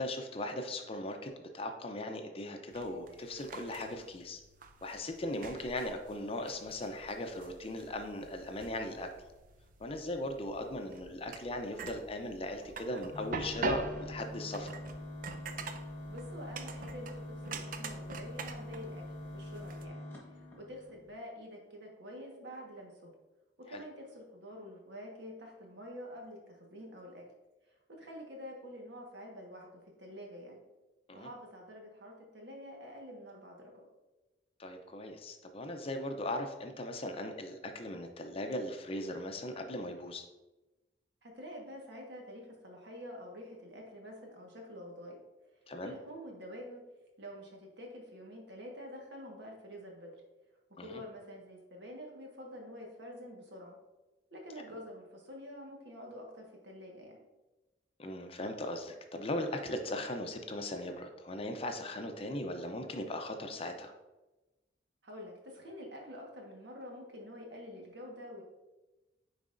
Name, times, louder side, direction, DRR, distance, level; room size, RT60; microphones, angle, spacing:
voice 1, 0.0-4.4 4.8-9.1 9.8-14.8 23.7-23.8 31.1-31.3 34.6-40.2 45.7-45.9 50.8-51.0 58.0-63.9, left 1 dB, 35° left, 5 dB, 0.6 m, -38 dB
sound 1, 2.7-19.9, right 3 dB, 50° right, 0.4 m, -45 dB
sound 2, 13.1-21.2, left 1 dB, 10° left, 1.4 m, -45 dB
voice 2, 16.1-19.0 19.3-23.1 23.6-27.2 27.6-30.6 31.1-33.9 41.2-45.2 45.8-46.8 47.2-50.1 50.8-53.7 54.3-57.2 65.0-68.4, equal, 70° right, 0 dB, 1.4 m, -47 dB
9.2 x 4.0 x 2.6 m, 1.1 s
head